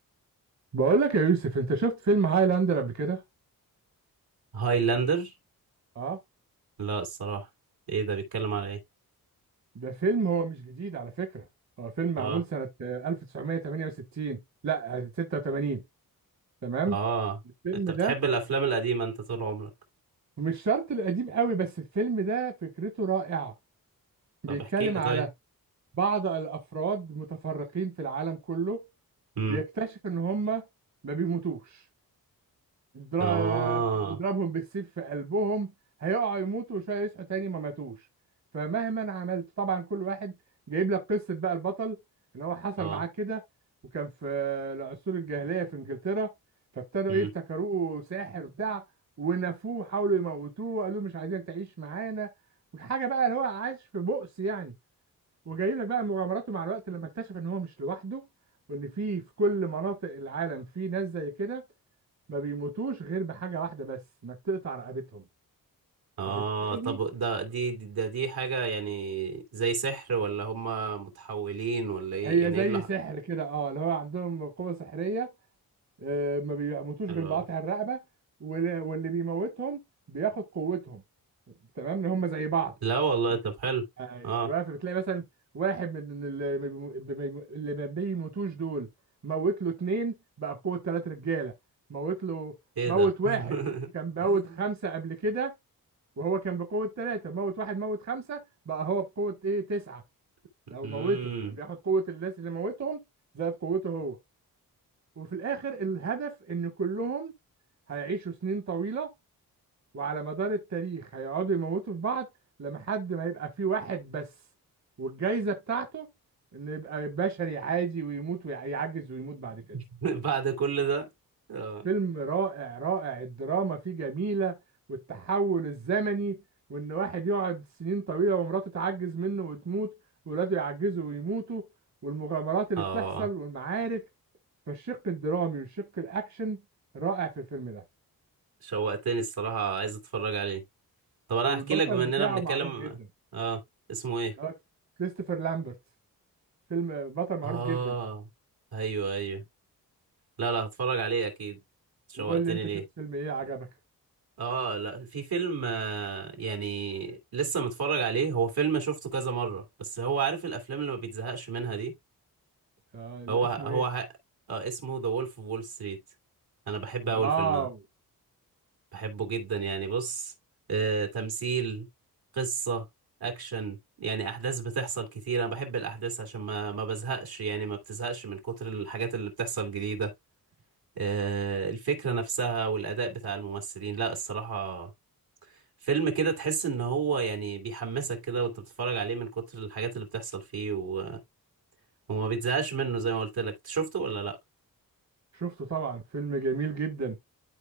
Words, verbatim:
بقول لك يا يوسف، انت شفت فيلم هايلاندر قبل كده؟ هايلاندر. اه. لا الصراحة. ايه ده بيتكلم على ايه؟ ده فيلم هو مش جديد على فكرة. هو فيلم معمول اه. سنة آه، ألف وتسعمية وتمانية وستين، لا آه، ستة وتمانين. تمام. اه الفيلم انت بتحب ده الافلام القديمة انت طول عمرك. مش شرط القديم قوي، بس الفيلم ده فكرته رائعة. طب احكي بيتكلم لي طيب. على بعض الأفراد متفرقين في العالم كله، امم. بيكتشف إن هم ما بيموتوش. يضرب- اه. يضربهم بالسيف في قلبهم، هيقعوا يموتوا وشويه يصحوا تاني ما ماتوش. فمهما عملت طبعا كل واحد جايب لك قصه بقى البطل ان هو حصل معاه اه. كده. وكان في العصور الجاهليه في انجلترا، فابتدوا ايه، امم. افتكروه ساحر وبتاع، ونفوه، حاولوا يموتوه، قالوا مش عايزين تعيش معانا. وحاجه بقى اللي هو عايش في بؤس يعني. وجايب لك بقى مغامراته مع الوقت لما اكتشف ان هو مش لوحده، وان في في كل مناطق العالم في ناس زي كده ما بيموتوش غير بحاجة واحدة بس، انك تقطع رقبتهم. اه فبالتالي طب ده دي ده دي حاجة يعني زي سحر ولا هما متحولين ولا ايه هي يعني ايه زي اللي سحر كده، اه اللي هو عندهم قوة سحرية. آه، ما بيموتوش غير حلو أوي. بقطع الرقبة. وال- واللي بيموتهم بياخد قوتهم. تمام، ان هم زي بعض. لا والله طب حلو. ايوه، اه. فبتلاقي مثلا واحد من اللي ما بيمو- اللي ما بيموتوش دول، موت له اتنين بقى بقوة تلات رجالة. موت له ايه ده؟ موت واحد كان موت خمسة قبل كده، وهو كان بقوة ثلاثة، موت واحد موت خمسة بقى هو بقوة ايه، تسعة. لو موته امم. بياخد قوة الناس اللي موتهم زائد قوته هو. وفي الآخر الهدف إن كلهم هيعيشوا سنين طويلة، وعلى مدار التاريخ هيقعدوا يموتوا في بعض لحد ما يبقى في واحد بس. والجايزة بتاعته إنه يبقى بشري عادي ويموت ويعجز ويموت بعد كده. بعد كل ده. اه. فيلم رائع رائع، الدراما فيه جميلة، والتحول الزمني، وان واحد يقعد سنين طويلة ومراته تعجز منه وتموت، وولاده يعجزوا ويموتوا، والمغامرات اللي بتحصل اه. والمعارك. فالشق الدرامي والشق الاكشن رائع في الفيلم ده. شوقتني الصراحة عايز اتفرج عليه. طب انا احكي لك بما والبطل اننا بتاعه معروف بنتكلم. جدا. اه اسمه ايه؟ آه، كريستوفر لامبرت. فيلم بطل معروف جدا. اه. ايوه ايوه. لا لا هتفرج عليه اكيد. وقول لي شوقتني انت شفت ليه. فيلم ايه عجبك؟ اه لا في فيلم آه يعني لسه متفرج عليه، هو فيلم شفته كذا مرة، بس هو عارف الافلام اللي ما بيتزهقش منها دي. آه، اللي هو اسمه هو ايه؟ ه- آه اسمه ذا وولف اوف وول ستريت. انا بحب اول الفيلم واو. ده. بحبه جدا يعني بص. آه تمثيل، قصة، أكشن، يعني أحداث بتحصل كتير. أنا بحب الأحداث عشان ما ما بزهقش، يعني ما بتزهقش من كتر الحاجات اللي بتحصل جديدة. آه الفكرة نفسها والأداء بتاع الممثلين، لا الصراحة فيلم كده تحس إن هو يعني بيحمسك كده وأنت بتتفرج عليه من كتر الحاجات اللي بتحصل فيه و... وما بيتزهقش منه زي ما قلت لك. شفته ولا لأ؟ شفته طبعا، فيلم جميل جدا.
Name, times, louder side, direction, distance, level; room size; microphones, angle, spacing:
voice 1, 0.7-3.2 5.9-6.2 9.7-11.4 11.8-15.8 16.6-17.0 17.6-18.1 20.4-23.5 24.4-25.3 25.9-28.9 29.4-30.6 31.0-31.8 32.9-35.7 36.0-38.0 38.5-40.3 40.7-42.0 42.3-43.4 43.9-46.3 46.8-48.8 49.2-52.3 52.7-54.7 55.5-58.2 58.7-61.6 62.3-65.2 66.3-67.0 72.2-75.3 76.0-78.0 78.4-79.8 80.1-81.0 81.7-82.7 84.0-85.2 85.5-88.9 89.2-91.5 91.9-92.6 92.9-93.6 93.9-95.5 96.2-100.0 100.7-103.0 103.3-104.2 105.2-107.3 107.9-109.1 109.9-112.3 112.6-114.3 115.0-116.1 116.5-119.8 121.8-124.6 124.9-126.4 126.7-130.0 130.3-131.6 132.0-134.0 134.7-136.6 136.9-137.8 141.4-142.9 144.4-144.5 145.0-145.8 146.7-147.9 152.2-153.7 162.9-163.8 167.1-167.8 195.3-197.2, right 4 dB, 50° right, 1.4 m, -30 dB
voice 2, 4.5-5.3 6.8-7.5 7.9-8.8 12.2-12.4 16.9-17.4 17.9-19.7 24.5-25.2 29.4-29.6 33.2-34.2 42.8-43.0 47.1-47.3 66.2-72.8 77.1-77.4 82.8-83.9 84.2-84.5 92.8-93.9 94.2-94.6 100.8-101.5 119.7-121.1 121.5-121.9 132.8-133.3 138.6-140.6 141.3-143.0 143.3-143.6 143.9-144.3 147.4-148.3 148.7-149.4 150.4-151.6 152.1-152.8 154.4-161.9 163.3-164.1 164.5-166.0 166.7-167.7 168.9-170.3 170.7-171.9 172.3-172.9 173.2-180.1 180.9-184.9 185.8-191.2 192.1-194.4, right 5 dB, 85° right, 2.8 m, -30 dB
12.5 x 4.5 x 2.3 m
wide cardioid pair, 120°, 37 cm